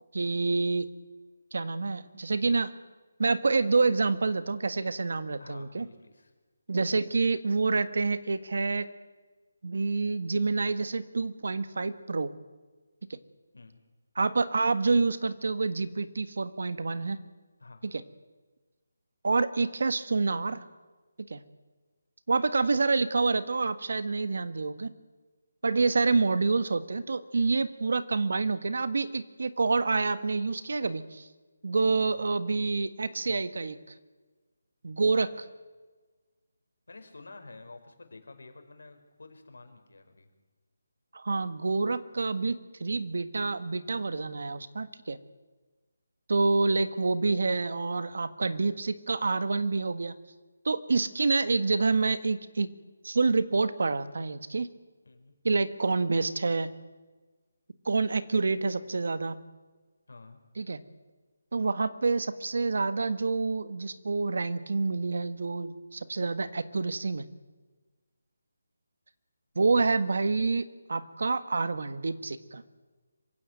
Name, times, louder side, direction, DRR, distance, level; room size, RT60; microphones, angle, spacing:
voice 1, 0.1-0.9 1.5-2.7 3.2-5.8 6.7-8.9 9.6-12.3 13.1-13.2 14.1-17.2 17.8-18.0 19.2-20.6 21.3-21.4 22.3-24.9 25.6-31.3 31.6-33.8 34.8-35.5 41.1-45.2 46.3-50.2 50.6-52.7 53.0-54.7 55.4-56.7 57.8-59.4 60.6-60.8 61.5-67.2 69.5-72.6, right 3 dB, 55° right, 13 dB, 1.6 m, -27 dB
voice 2, 5.4-6.3 13.5-13.8 17.6-17.9 36.9-40.3 55.0-55.3 60.1-60.4, left 3 dB, 75° left, 7 dB, 4.8 m, -50 dB
25.5 x 16.0 x 9.2 m, 1.3 s
hypercardioid pair, 175°, 0 cm